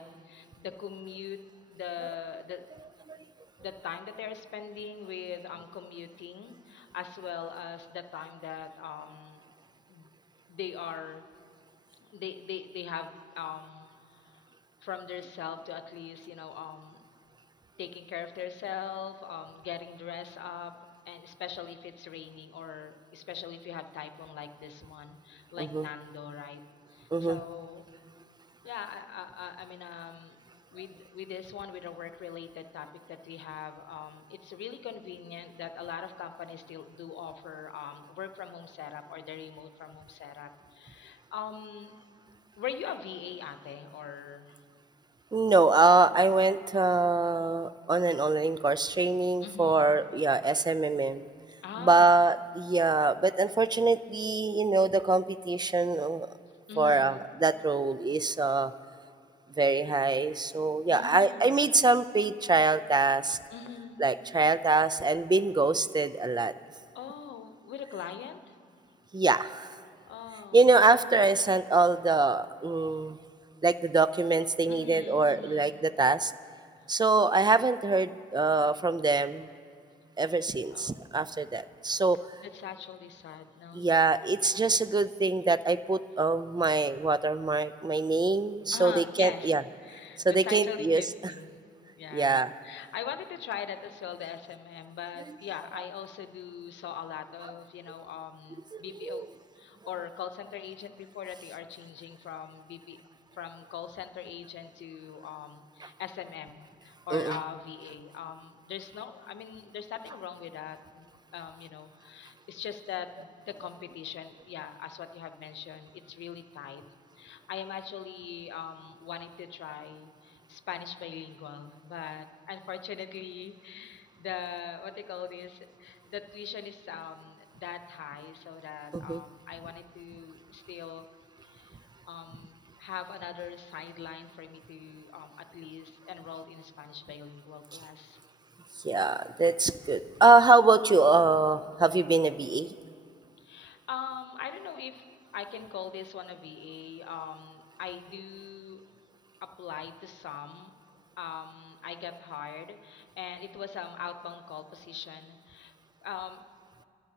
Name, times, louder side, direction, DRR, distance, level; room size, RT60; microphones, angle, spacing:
voice 1, 0.0-1.4 1.7-2.6 3.6-9.4 9.9-10.1 10.5-11.2 12.0-14.4 14.8-17.0 17.8-20.8 21.1-26.6 26.9-27.8 28.6-30.4 30.7-42.0 42.6-44.6 49.4-50.0 51.6-52.2 56.7-57.2 60.9-61.5 63.5-64.0 66.9-68.6 70.1-70.7 74.7-75.9 80.3-80.4 80.7-81.2 82.1-83.9 88.7-89.5 89.8-91.6 92.0-99.3 99.6-103.0 103.3-111.1 111.3-116.8 117.2-131.1 131.4-138.2 143.4-145.1 145.3-148.8 149.4-150.7 151.2-155.7 156.0-156.4, left 9 dB, 85° left, 10 dB, 0.8 m, -42 dB
voice 2, 2.8-3.2 25.6-25.9 27.1-27.4 45.3-51.3 51.8-56.3 56.8-58.7 59.6-63.4 64.0-66.5 69.1-69.7 70.5-73.2 73.6-76.3 76.9-79.5 80.2-82.2 83.7-89.7 90.2-91.4 92.1-92.5 95.2-95.3 98.7-99.3 105.8-105.9 107.1-107.4 110.1-110.2 128.9-129.2 138.8-142.7, right 3 dB, 25° right, 15 dB, 0.5 m, -25 dB
25.5 x 14.5 x 2.9 m, 2.4 s
cardioid pair, 70°, 18 cm